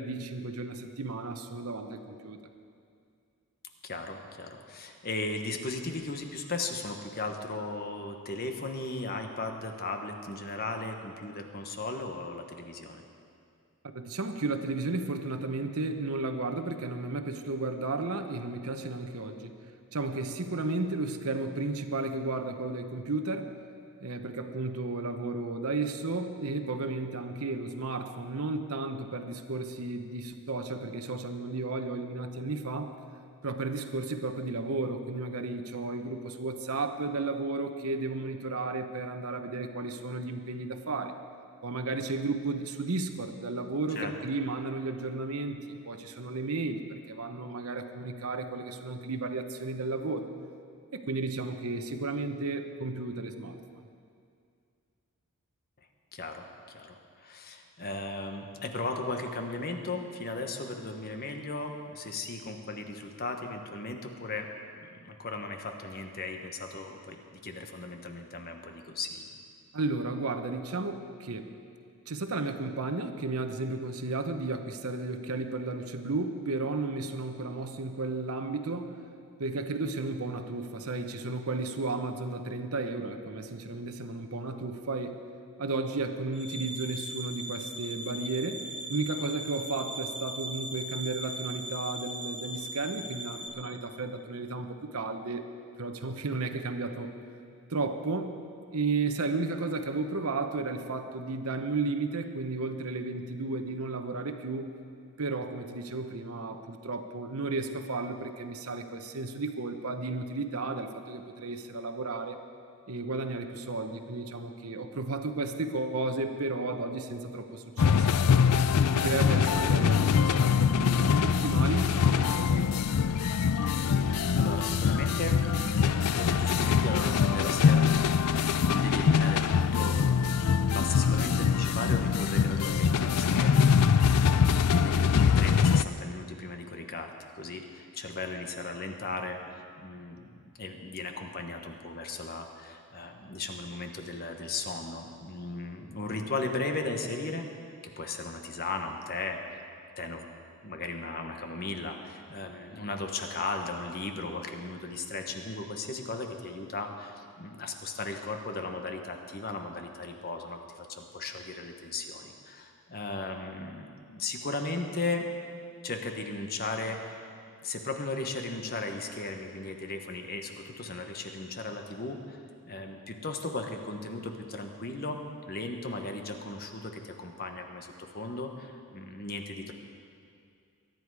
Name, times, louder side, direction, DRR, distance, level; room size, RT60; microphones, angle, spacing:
voice 1, 0.0-2.4 13.9-19.5 19.9-23.5 24.0-32.9 33.4-41.1 41.6-45.6 45.8-46.8 47.1-50.3 50.9-53.6 69.7-70.9 71.2-71.4 72.1-79.0 79.4-85.2 85.6-95.5 95.8-97.1 97.7-98.4 98.7-104.7 105.2-112.4 112.9-118.5 118.9-122.9, right 3 dB, 70° right, 7 dB, 1.0 m, -33 dB
voice 2, 3.8-13.0 43.9-44.1 56.1-64.5 64.8-69.3 124.3-128.4 128.7-147.5 147.8-149.6 150.0-150.3 150.6-165.3 165.8-167.3 167.6-179.7, left 3 dB, 45° left, 5 dB, 1.2 m, -36 dB
sound 1, 86.3-93.5, right 1 dB, 25° left, 2.8 m, -39 dB
sound 2, 117.8-135.8, left 6 dB, 90° left, 0.4 m, -24 dB
22.0 x 10.5 x 4.8 m, 2.3 s
head